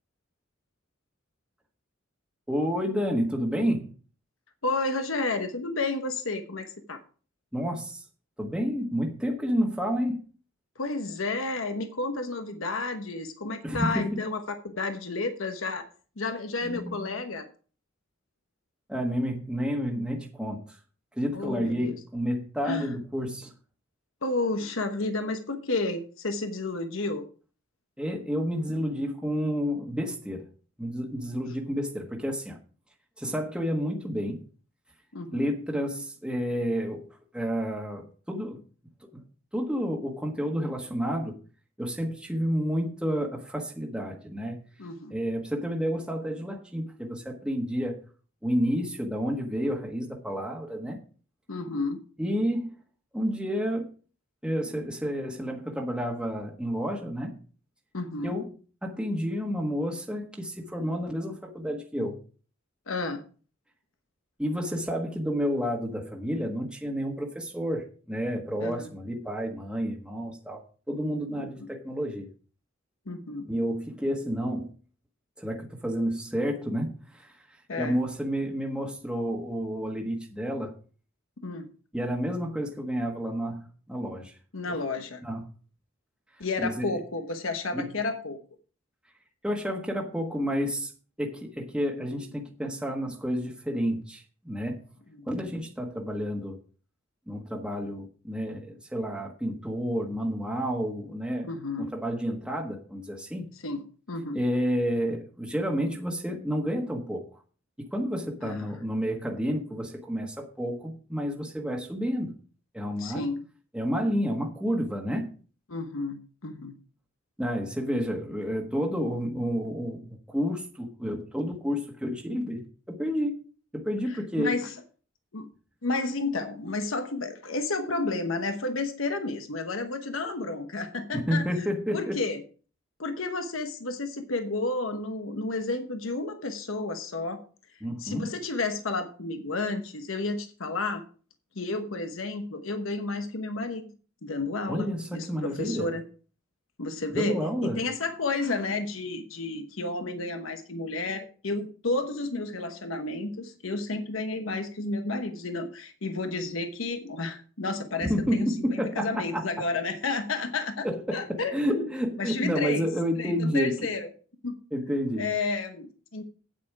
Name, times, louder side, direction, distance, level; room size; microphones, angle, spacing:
voice 1, 2.5-3.9 7.5-8.0 8.4-10.2 13.6-14.2 16.6-17.1 18.9-20.8 21.2-23.5 28.0-30.5 30.8-32.6 33.2-34.4 35.3-37.0 37.3-38.6 39.1-39.2 39.5-41.4 41.8-44.6 45.1-48.0 48.4-51.0 52.2-52.7 53.1-53.9 54.4-57.4 58.2-58.5 58.8-62.2 64.4-70.6 70.9-72.3 73.5-74.7 75.4-80.7 81.9-84.3 85.2-85.5 86.6-87.0 87.7-87.9 89.4-90.9 91.2-94.8 95.3-96.6 97.3-101.5 101.8-103.5 104.3-107.3 107.8-112.3 112.7-113.3 113.7-115.4 117.4-123.4 123.7-124.6 131.1-132.2 137.8-138.3 144.7-145.9 147.1-147.8 158.0-159.5 160.8-163.9 164.7-165.2, equal, 5° right, 1.5 m, -30 dB
voice 2, 4.6-7.0 10.8-15.9 16.2-17.5 21.3-22.0 22.6-22.9 24.2-27.3 35.1-35.4 44.8-45.2 51.5-52.0 57.9-58.3 62.9-63.2 68.6-68.9 71.4-71.5 73.1-73.5 77.7-78.0 81.4-81.7 84.5-85.2 86.4-88.4 95.2-95.3 101.5-101.9 103.6-103.8 104.1-104.4 108.4-108.8 113.0-113.4 115.7-116.8 124.4-124.7 125.3-125.5 125.8-131.4 131.9-132.4 133.0-137.4 138.0-141.0 141.6-143.9 144.2-146.0 146.8-160.9 161.1-161.9 162.2-162.9 163.2-164.1 164.4-164.6 165.2-166.2, left 3 dB, 85° left, 1.1 m, -31 dB
9.0 x 8.9 x 4.8 m
head